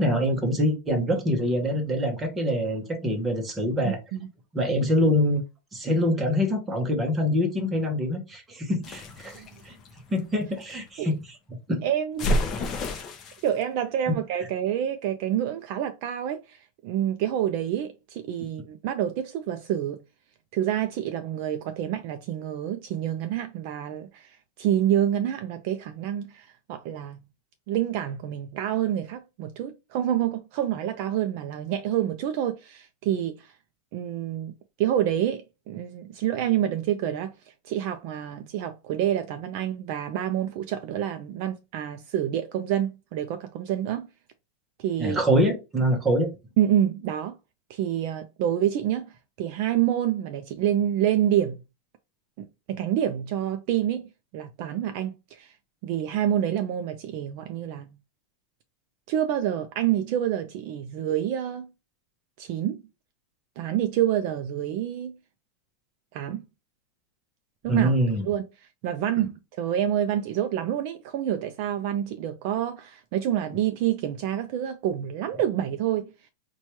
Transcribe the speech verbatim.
nào em cũng sẽ dành rất nhiều thời gian để để làm các cái đề trắc nghiệm về lịch sử, và Ừm. và em sẽ luôn sẽ luôn cảm thấy thất vọng khi bản thân dưới chín phẩy năm điểm ấy. Em kiểu, em đặt cho em một cái cái cái cái ngưỡng khá là cao ấy. Ừm, cái hồi đấy ấy, chị bắt đầu tiếp xúc và Sử. Thực ra chị là một người có thế mạnh là trí ngớ trí nhớ ngắn hạn, và trí nhớ ngắn hạn là cái khả năng, gọi là, linh cảm của mình cao hơn người khác một chút. Không, không, không, không, không nói là cao hơn mà là nhạy hơn một chút thôi. Thì, ừm, cái hồi đấy ấy, ừm, xin lỗi em nhưng mà đừng chê cười, đó là chị học, à, chị học khối D là Toán, Văn, Anh và ba môn phụ trợ nữa là Văn à, Sử, Địa, Công dân, hồi đấy có cả Công dân nữa. À, Thì khối á, nó là khối á. Ừm, ừm, đó. Thì, ờ, đối với chị nhá, thì hai môn mà để chị lên lên điểm, cái cánh điểm cho team ấy là Toán và Anh. Vì hai môn đấy là môn mà chị, gọi như là chưa bao giờ Anh thì chưa bao giờ chị dưới, ơ, chín, Toán thì chưa bao giờ dưới tám. Lúc nào cũng thế Ừm. luôn. Và Văn, trời ơi, em ơi, Văn chị dốt lắm luôn ấy, không hiểu tại sao Văn chị được có nói chung là đi thi kiểm tra các thứ á, cùng lắm được bảy thôi.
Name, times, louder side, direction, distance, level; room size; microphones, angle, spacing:
voice 1, 0.0-4.0 4.5-5.4 5.7-9.3 9.6-9.7 10.1-11.1 11.7-11.8 14.1-14.2 45.0-46.3 67.7-68.3, equal, 10° right, 0.7 m, -24 dB
voice 2, 3.8-4.3 9.3-9.6 11.0-11.1 11.8-12.3 13.4-20.0 20.5-27.2 27.7-33.5 33.9-34.5 34.8-44.1 44.8-45.2 46.6-47.4 47.7-51.6 52.4-55.5 55.8-58.0 59.1-61.7 62.4-62.8 63.6-65.2 66.1-66.4 67.6-67.9 68.2-68.4 68.8-76.1, right 11 dB, 40° right, 0.3 m, -27 dB
Water Splash Objects falling, 8.8-10.7 12.2-13.5, left 1 dB, 20° left, 0.5 m, -29 dB
4.4 x 2.2 x 2.9 m
supercardioid pair, 175°, 0 cm